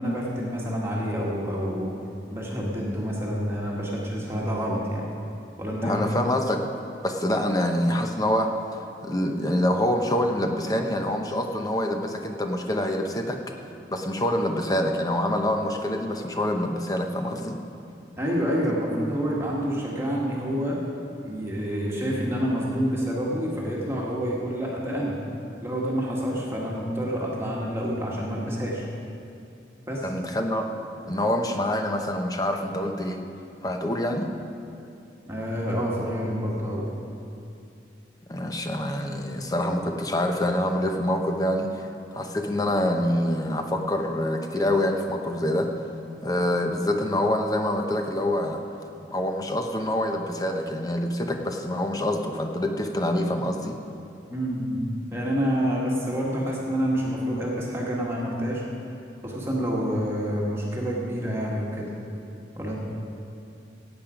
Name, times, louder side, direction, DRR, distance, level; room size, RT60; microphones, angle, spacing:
voice 1, 0.0-1.9 2.3-5.1 5.6-6.0 18.2-20.8 21.2-25.2 25.6-28.9 29.9-30.1 35.3-36.9 54.3-54.8 55.1-58.6 59.2-61.9 62.5-62.8, equal, 15° right, -4 dB, 1.6 m, -28 dB
voice 2, 5.8-6.6 7.0-13.4 13.9-17.6 30.0-30.7 31.1-33.2 33.6-34.3 38.3-41.7 42.1-45.7 46.2-48.6 49.1-53.8, left 1 dB, 20° left, 4 dB, 0.8 m, -26 dB
16.0 x 8.9 x 5.1 m, 2.6 s
head